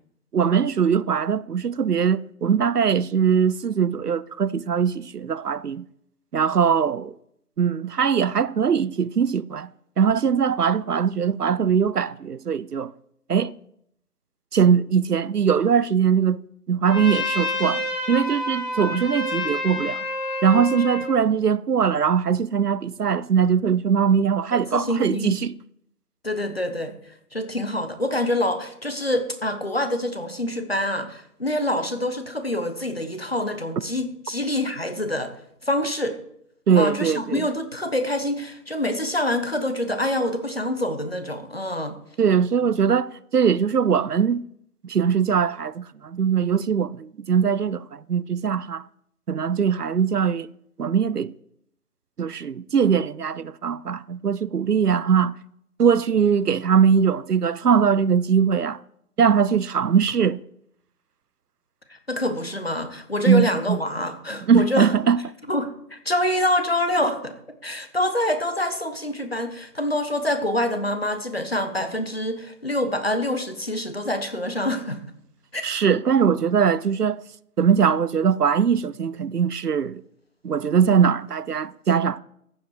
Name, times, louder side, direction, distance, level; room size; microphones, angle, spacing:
voice 1, 0.3-5.9 6.3-7.1 7.6-9.7 10.0-12.9 13.3-13.6 14.5-16.4 16.7-20.1 20.4-25.6 36.7-37.5 42.2-44.5 44.8-48.8 49.3-50.5 50.8-51.3 52.2-55.3 55.8-58.8 59.2-60.4 63.3-63.8 64.5-65.2 75.6-77.2 77.6-80.0 80.4-82.2, right 7 dB, 75° right, 0.6 m, -21 dB
Trumpet, 16.8-21.1, left 2 dB, 15° left, 3.0 m, -28 dB
voice 2, 24.5-25.4 26.2-27.0 27.3-35.3 35.6-36.2 36.7-42.0 61.9-64.9 65.5-75.0 75.5-75.6, left 1 dB, 40° left, 1.1 m, -26 dB
14.5 x 7.7 x 4.8 m
figure-of-eight pair, 170°, 47 cm